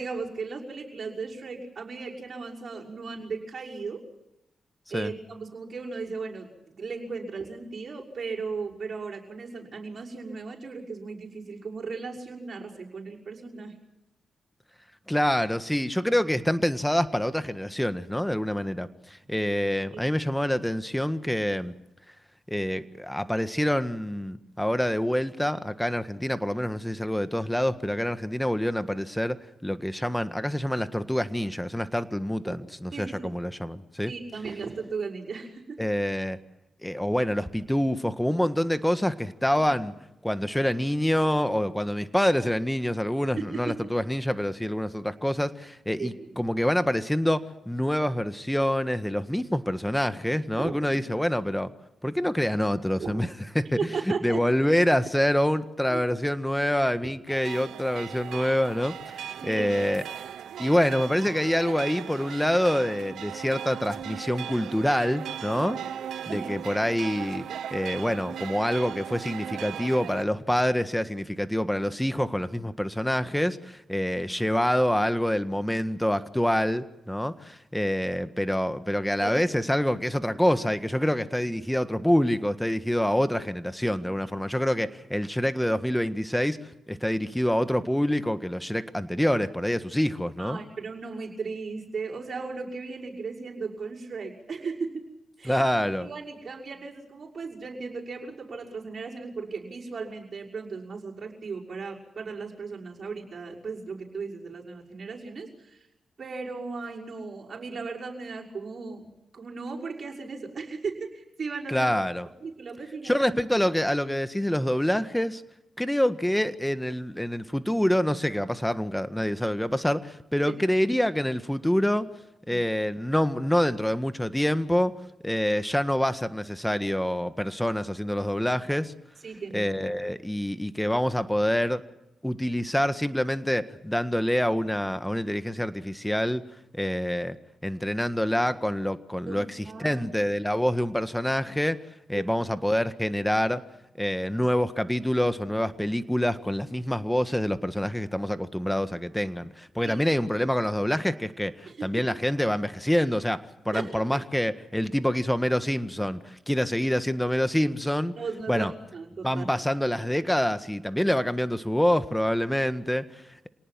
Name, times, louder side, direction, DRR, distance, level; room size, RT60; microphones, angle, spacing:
voice 1, 0.0-4.0 4.9-13.7 32.5-32.6 32.9-33.3 34.1-35.8 43.5-43.8 46.0-46.3 50.6-50.7 53.0-53.2 53.8-54.4 55.9-56.0 59.4-59.7 66.3-66.5 79.2-79.4 83.9-84.0 90.4-95.0 95.4-95.6 96.0-105.8 106.2-111.9 112.4-113.3 120.4-120.5 122.5-122.6 129.2-129.7 139.3-139.4 139.6-140.0 142.1-142.3 149.8-150.0 151.7-151.9 153.7-154.2 158.2-159.5, right 4 dB, 55° right, -4 dB, 6.1 m, -36 dB
voice 2, 15.1-21.7 22.5-34.1 35.8-36.4 36.8-39.9 40.2-51.7 52.0-53.8 54.1-60.0 60.6-65.8 66.3-67.4 67.7-86.6 86.9-90.6 95.4-96.1 111.7-112.3 113.0-115.4 115.8-122.1 122.5-124.9 125.2-128.9 129.5-131.8 132.2-136.4 136.7-137.4 137.6-141.8 142.1-143.6 144.0-158.1 158.5-158.7 159.2-163.5, equal, 5° left, 12 dB, 1.6 m, -26 dB
sound 1, 57.3-70.2, right 9 dB, 75° right, 0.9 m, -38 dB
27.0 x 18.5 x 7.7 m, 0.88 s
supercardioid pair, 40°, 0 cm